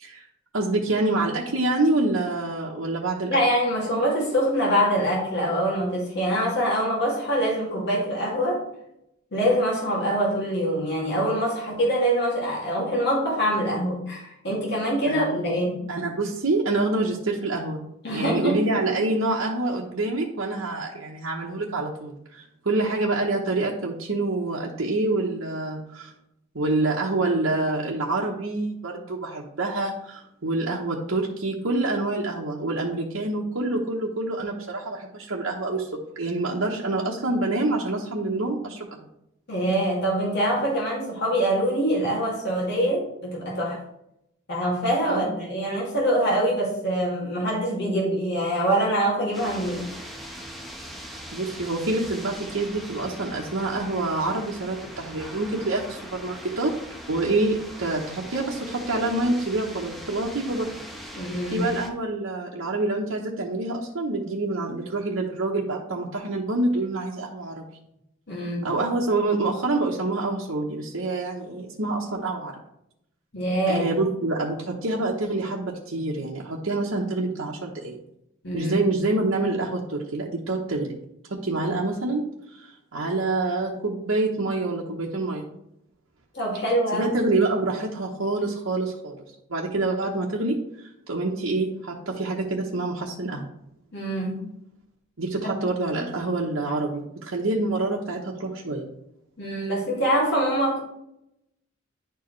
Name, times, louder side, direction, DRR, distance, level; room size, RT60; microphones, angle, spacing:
voice 1, 0.5-3.4 15.1-15.3 15.9-17.8 18.1-26.1 26.5-38.9 45.1-45.3 51.3-56.8 57.1-60.7 61.1-61.2 61.5-67.6 68.4-72.5 73.7-78.0 78.5-80.9 81.2-85.5 86.9-89.2 89.5-93.5 95.2-98.8, right 2 dB, 80° right, -3 dB, 1.0 m, -27 dB
voice 2, 3.3-8.6 9.3-15.8 18.0-18.5 39.5-43.8 44.5-50.4 61.1-61.7 68.3-68.8 73.3-73.8 78.4-78.7 86.3-87.1 93.9-94.4 95.4-95.5 99.4-100.8, right 1 dB, 60° left, -5 dB, 2.3 m, -24 dB
sound 1, 49.3-61.9, equal, ahead, 1.0 m, -41 dB
10.5 x 4.6 x 3.2 m, 0.80 s
head